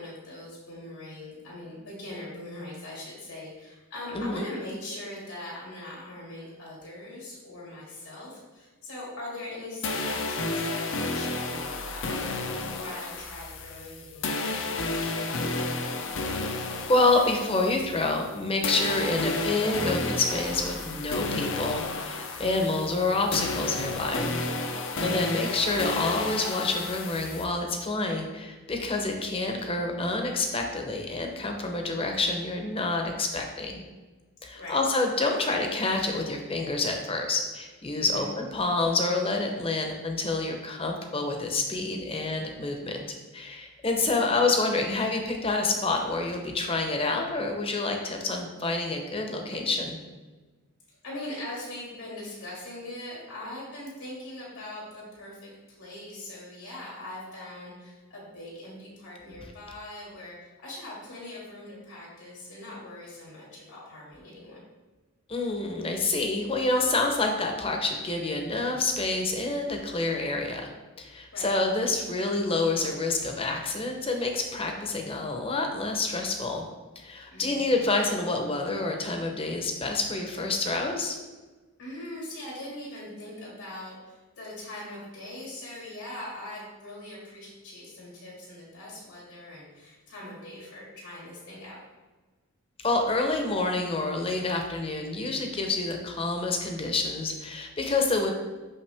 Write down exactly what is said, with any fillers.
One of those boomerang I mean, beginner boomerangs, I should say. Um, I wanna Mhm. make sure that I'm not harming others or myself. So, are there any simple tips that you can share before I try throwing the boomerang? Well, before you throw, make sure you're in a big open space with no people, animals, or obstacles nearby. And then make sure to always watch your boomerang while it's flying because it can curve unexpectedly and come from a direction you're not expecting. Right. Also, don't try to catch it with your fingers at first. Use open Mhm. palms or let it land until you're comfortable with its speed and movement. And so I was wondering, have you picked out a spot where you'll be trying it out, or would you like tips on finding a good location? I mean, as we've been discussing it, I've been thinking about the perfect place. So, yeah, I found a big empty park nearby where I should have plenty of room to practice and not worry so much about harming anyone. Mm, I see. Well, you know, sounds like that park should give you enough space and a clear area. Right. So this really lowers the risk of accidents and makes practicing a lot less stressful. Do you need Mm-hmm. advice on what weather or time of day is best for your first throws? Mm, see, I didn't even think about the time of day. So, yeah, I'd really appreciate some tips on the best weather and time of day for trying this thing out. Well, early morning or late afternoon usually gives you the calmest conditions because the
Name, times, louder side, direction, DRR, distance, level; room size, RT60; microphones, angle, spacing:
voice 1, 0.0-16.0 24.9-25.3 34.6-34.8 38.0-38.3 43.9-44.4 51.0-64.6 71.3-71.5 77.3-77.8 81.8-91.8, left 1 dB, 85° left, -6 dB, 2.1 m, -41 dB
sound 1, 9.8-18.3 18.6-27.4, left 2 dB, 60° left, 0.6 m, -32 dB
voice 2, 16.9-24.3 25.0-33.8 34.4-43.0 43.3-50.0 65.3-70.7 71.0-76.6 77.0-81.2 92.8-98.3, left 3 dB, 25° left, 3 dB, 0.8 m, -28 dB
6.0 x 5.6 x 3.4 m, 1.3 s
head